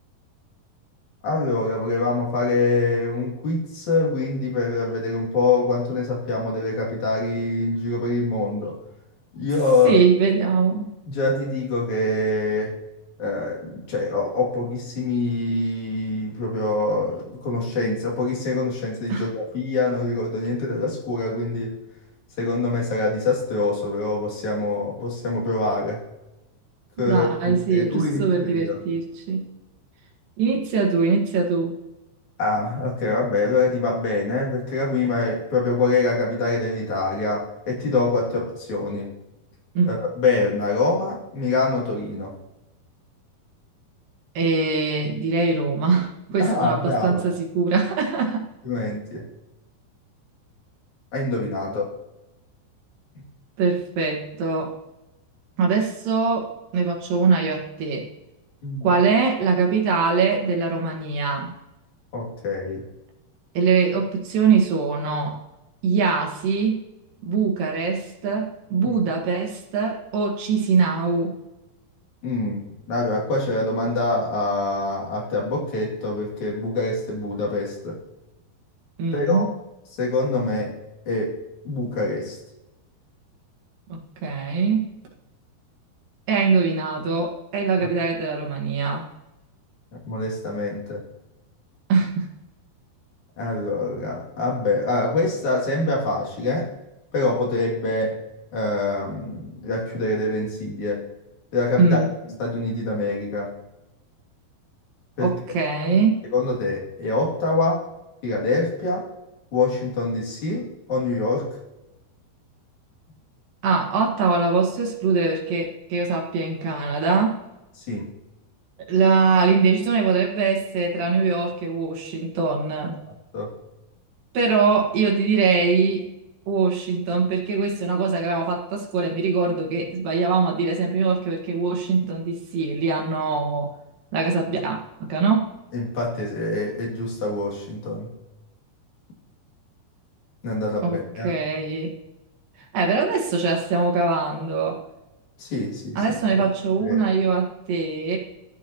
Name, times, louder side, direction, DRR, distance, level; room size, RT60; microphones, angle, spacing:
voice 1, 1.2-8.8 9.3-10.0 11.1-12.8 13.2-21.8 22.4-26.0 27.0-28.8 32.4-39.1 39.8-42.3 46.4-47.2 48.6-49.3 51.1-51.9 53.2-53.3 58.6-58.9 62.1-62.8 68.8-69.0 72.2-78.0 79.1-79.4 80.0-80.8 81.1-81.3 81.7-82.4 90.0-91.0 93.4-96.7 97.1-98.2 98.5-101.0 101.5-102.0 102.4-103.5 105.2-105.4 106.3-107.8 108.2-109.1 109.5-111.5 117.9-118.1 123.0-123.5 135.7-138.1 140.4-141.4 145.4-146.0 146.8-147.0, left 3 dB, 50° left, -3 dB, 3.5 m, -25 dB
voice 2, 9.8-10.9 19.1-19.3 27.1-29.5 30.4-31.8 39.7-39.9 44.3-48.5 53.6-54.7 55.6-58.1 58.8-61.5 63.5-65.4 65.8-66.8 67.2-71.4 79.0-79.5 83.9-84.9 86.3-89.1 91.9-92.3 101.8-102.1 105.2-106.2 113.6-117.4 118.9-123.0 124.3-126.1 126.5-133.7 134.1-135.5 140.8-141.0 141.2-141.9 142.7-144.8 146.0-148.2, right 4 dB, 65° right, 0 dB, 3.1 m, -22 dB
14.5 x 8.6 x 2.9 m, 0.95 s
omnidirectional pair, 4.7 m